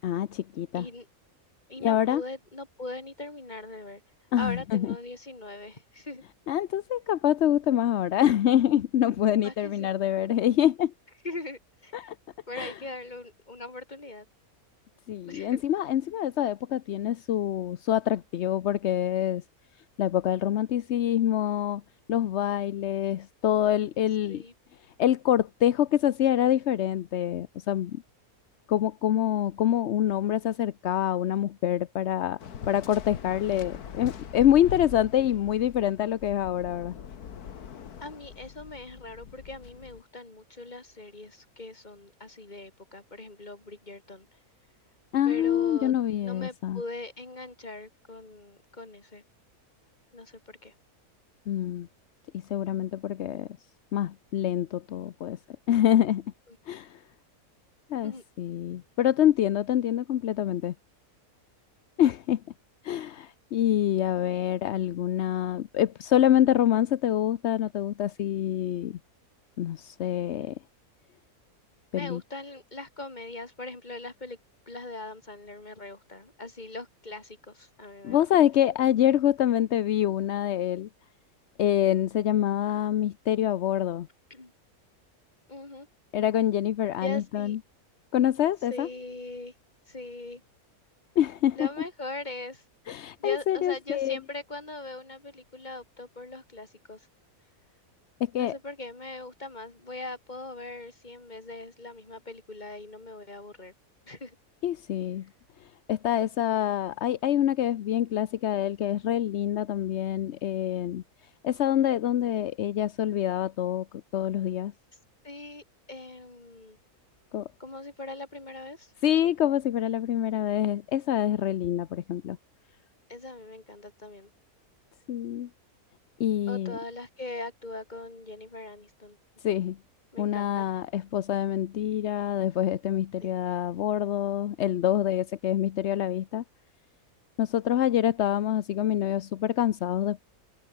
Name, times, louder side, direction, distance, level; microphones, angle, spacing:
voice 1, 0.0-0.9 1.8-2.2 4.3-4.9 6.5-10.9 11.9-12.1 12.6-12.8 15.1-19.4 20.0-21.8 22.1-24.4 25.0-28.0 28.7-32.4 32.7-36.9 45.1-46.8 51.5-51.9 52.5-53.5 53.9-55.4 55.7-56.2 56.7-57.0 57.9-58.1 58.4-60.7 62.0-62.4 62.8-69.0 69.6-70.5 71.9-72.2 78.0-80.9 81.6-84.1 86.1-87.6 88.1-88.9 91.2-91.7 92.9-94.2 98.2-98.5 104.6-105.3 105.9-111.0 111.4-113.9 114.1-114.7 117.3-117.5 119.0-122.4 125.1-125.5 126.2-126.8 129.4-129.8 130.2-136.4 137.4-140.2, left 11 dB, 60° left, 0.8 m, -26 dB
voice 2, 0.7-1.1 1.7-4.0 4.4-6.2 9.4-9.9 11.2-12.1 12.5-14.2 15.3-15.6 24.3-24.5 38.0-44.4 45.3-45.9 46.2-49.2 50.1-50.7 56.5-56.6 58.0-58.2 71.9-74.4 74.7-78.2 84.3-84.5 85.5-85.9 87.0-87.6 88.7-89.5 89.9-90.4 91.6-92.6 93.2-97.1 98.4-103.7 104.1-104.4 115.2-116.8 117.6-118.9 123.1-124.3 126.5-129.2 130.1-130.7 133.2-133.3, left 2 dB, 30° left, 3.1 m, -41 dB
Waves surf, 32.4-40.0, left 8 dB, 80° left, 1.8 m, -42 dB
omnidirectional pair, 1.6 m